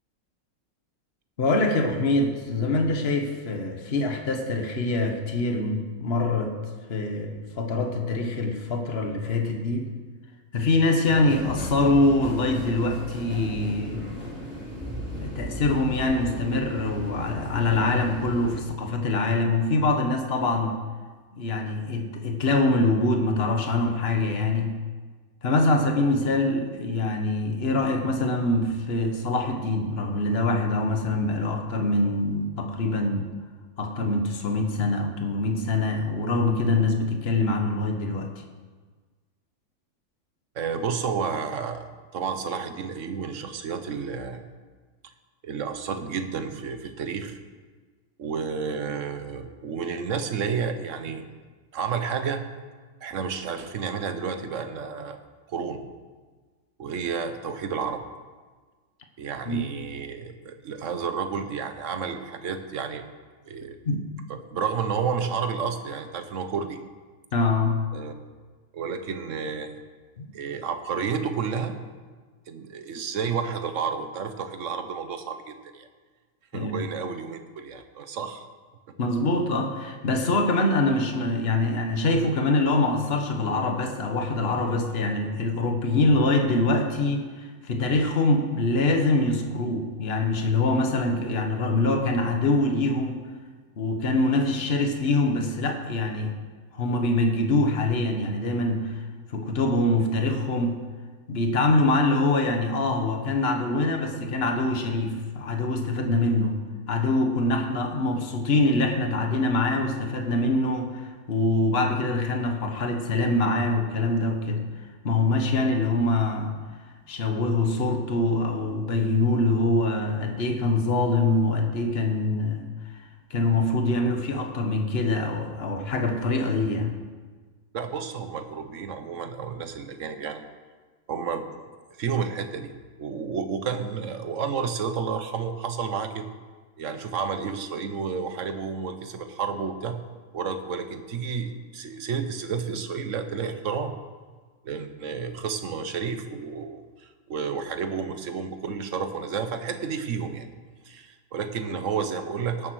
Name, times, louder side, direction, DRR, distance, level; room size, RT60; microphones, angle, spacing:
voice 1, 1.4-6.5 6.9-9.9 10.5-14.2 15.2-20.7 21.3-24.7 25.4-33.3 33.8-38.3 59.5-59.6 63.8-64.0 67.3-67.8 70.2-70.3 76.5-76.8 79.0-93.2 93.8-96.3 96.7-99.0 99.3-100.8 101.3-106.6 106.9-114.6 115.0-116.5 117.1-122.7 123.3-127.0, left 2 dB, 45° left, 4 dB, 1.5 m, -24 dB
sound 1, 11.0-18.6, equal, 5° right, 4.2 m, -35 dB
voice 2, 40.5-41.9 42.1-44.4 45.4-47.4 48.2-51.3 51.7-52.5 53.0-55.2 55.5-55.9 56.8-58.0 59.2-63.0 63.4-63.8 64.3-66.8 67.9-68.1 68.7-69.8 70.3-71.8 72.5-75.9 76.5-78.4 127.7-130.4 131.1-131.5 132.0-132.7 133.0-136.3 136.8-140.0 140.3-144.0 144.6-150.5 150.8-152.7, right 6 dB, 60° right, 8 dB, 1.3 m, -31 dB
17.0 x 7.3 x 6.3 m, 1.4 s
omnidirectional pair, 1.6 m